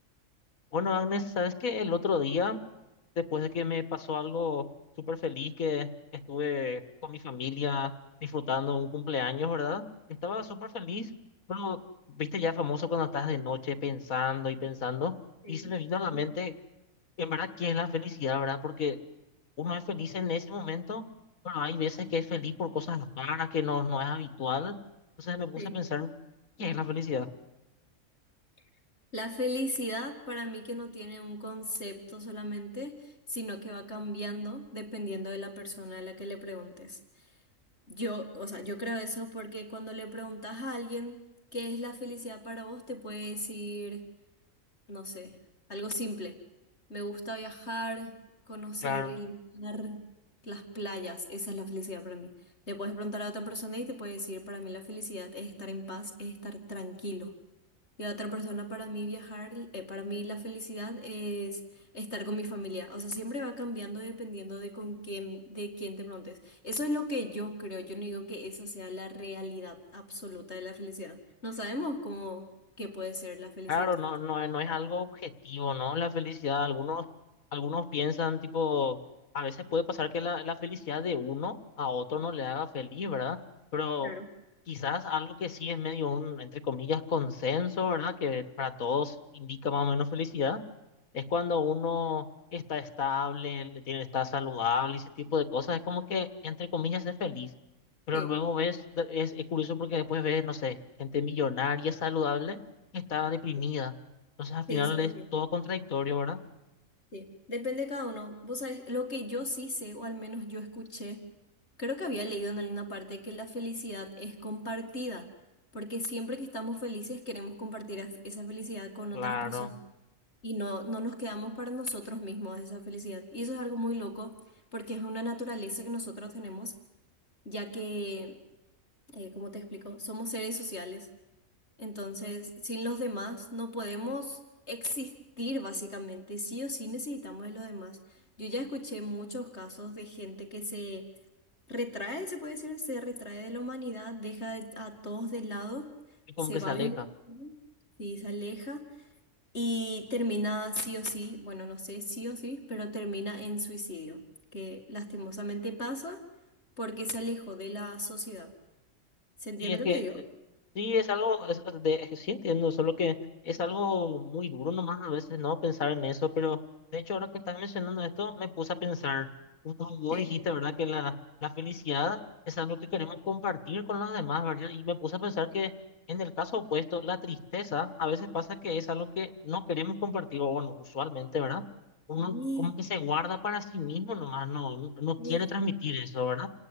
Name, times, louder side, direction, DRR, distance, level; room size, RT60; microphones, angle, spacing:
voice 1, 0.7-2.6 3.2-4.7 5.0-5.9 6.3-7.9 8.2-9.8 10.2-11.1 11.5-11.8 12.1-15.2 15.5-16.5 17.2-19.0 19.6-21.0 21.4-24.8 25.2-26.1 26.6-27.3 48.8-49.2 73.7-77.1 77.5-79.0 79.3-83.4 83.7-84.1 84.7-90.6 91.1-92.3 92.5-97.5 98.1-102.6 102.9-103.9 104.4-106.4 119.1-119.7 146.4-147.1 159.6-160.0 160.8-163.2 163.4-166.6 166.9-169.3 169.6-171.1 171.4-172.2 172.5-175.7 176.1-181.6 182.1-186.5, left 6 dB, 80° left, 12 dB, 1.9 m, -31 dB
voice 2, 29.1-37.3 37.9-41.2 41.5-44.0 44.9-45.4 45.7-46.4 46.9-48.1 48.5-50.0 50.4-52.3 52.7-57.3 58.0-71.2 71.4-72.5 72.8-73.9 84.0-84.3 98.1-98.3 104.7-105.2 107.1-111.2 111.8-115.3 115.7-119.8 120.4-124.4 124.7-126.7 127.5-128.4 129.1-131.1 131.8-134.4 134.7-141.1 141.7-145.9 146.4-147.0 147.3-147.5 148.0-149.1 149.5-154.2 154.5-156.2 156.8-158.5 159.4-160.2 170.1-170.3 182.2-183.0 185.2-185.4, equal, 50° left, 5 dB, 2.4 m, -37 dB
29.0 x 18.0 x 9.7 m, 1.0 s
omnidirectional pair, 1.4 m